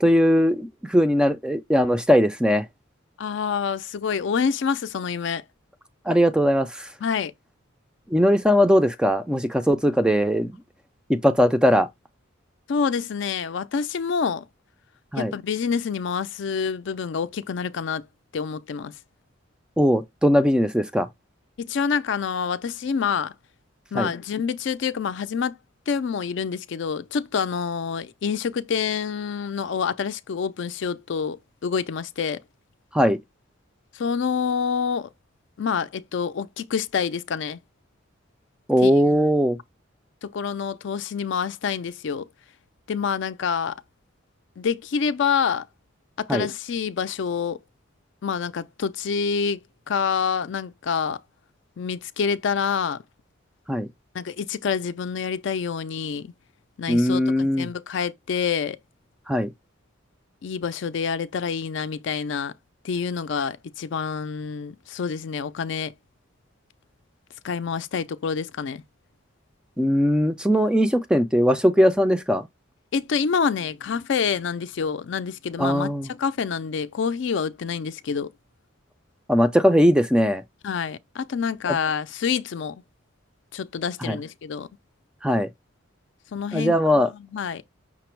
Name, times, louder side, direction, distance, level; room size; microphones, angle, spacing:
voice 1, 0.0-2.6 6.1-6.9 8.1-10.5 11.1-11.9 15.1-15.3 19.8-21.1 23.9-24.1 32.9-33.2 38.7-39.6 46.3-46.5 53.7-53.9 56.9-57.7 59.3-59.5 69.8-72.5 75.6-76.1 79.3-80.4 81.7-81.8 84.0-84.2 85.2-85.5 86.5-87.1, equal, 5° right, 0.3 m, -20 dB
voice 2, 3.2-5.4 7.0-7.3 12.7-14.5 15.2-18.0 18.3-18.9 21.6-23.3 23.9-25.6 25.9-32.4 33.9-35.1 35.6-37.6 38.8-39.0 40.2-42.3 42.9-43.8 44.6-45.7 46.2-47.6 48.2-49.6 49.9-51.2 51.8-53.0 54.1-56.3 56.8-58.8 60.4-62.5 62.8-65.9 67.4-68.8 72.9-78.3 80.6-82.8 83.5-84.7 86.3-87.6, left 6 dB, 60° left, 0.4 m, -27 dB
5.9 x 2.0 x 4.4 m
head